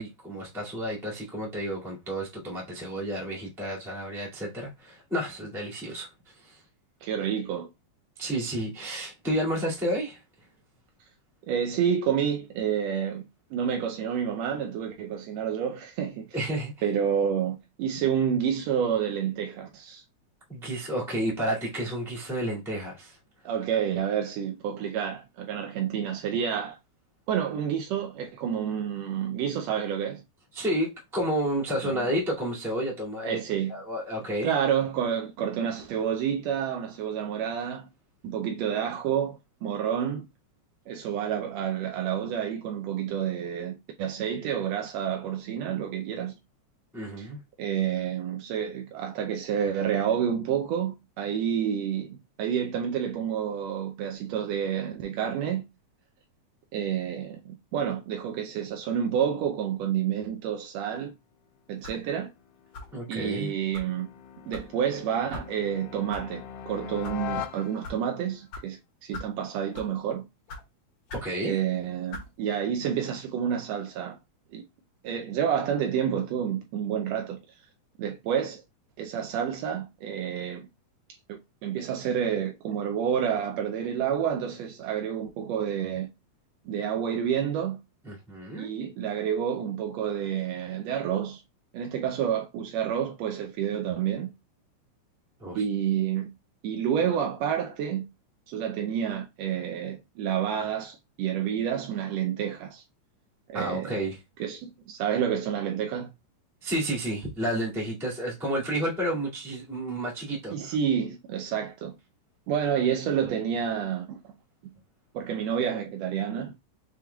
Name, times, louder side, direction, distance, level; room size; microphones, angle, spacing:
voice 1, 0.0-6.6 8.2-10.2 16.3-16.7 20.5-23.2 30.5-33.4 33.7-34.5 46.9-47.4 62.9-63.5 71.2-71.6 88.0-88.7 95.4-95.6 103.5-104.2 106.6-110.7, right 1 dB, ahead, 1.4 m, -31 dB
voice 2, 7.0-7.7 11.5-13.2 13.5-16.3 16.8-20.0 23.4-26.8 27.3-30.2 31.8-32.1 33.2-33.7 34.4-37.9 38.2-40.2 40.9-46.3 47.2-47.3 47.6-55.6 56.7-61.1 61.7-62.3 63.1-64.1 64.5-70.2 71.4-74.2 74.5-74.6 75.0-77.6 78.0-78.6 79.0-80.7 81.3-86.1 86.6-87.8 88.6-91.4 91.7-94.3 95.5-96.3 96.6-98.0 98.5-102.8 103.5-104.0 104.4-106.1 110.5-111.9 112.5-114.3 115.1-116.6, right 8 dB, 80° right, 1.5 m, -29 dB
sound 1, 61.8-68.2, left 9 dB, 85° left, 1.3 m, -41 dB
sound 2, 61.8-62.1 62.7-63.0 63.7-63.9 64.5-64.7 65.3-65.5 66.1-66.2 66.9-67.2 67.8-68.0 68.5-68.6 69.1-69.3 69.7-70.0 70.5-70.6 71.1-71.3 72.1-72.3, left 2 dB, 60° left, 2.7 m, -40 dB
6.1 x 3.5 x 2.2 m
omnidirectional pair, 3.5 m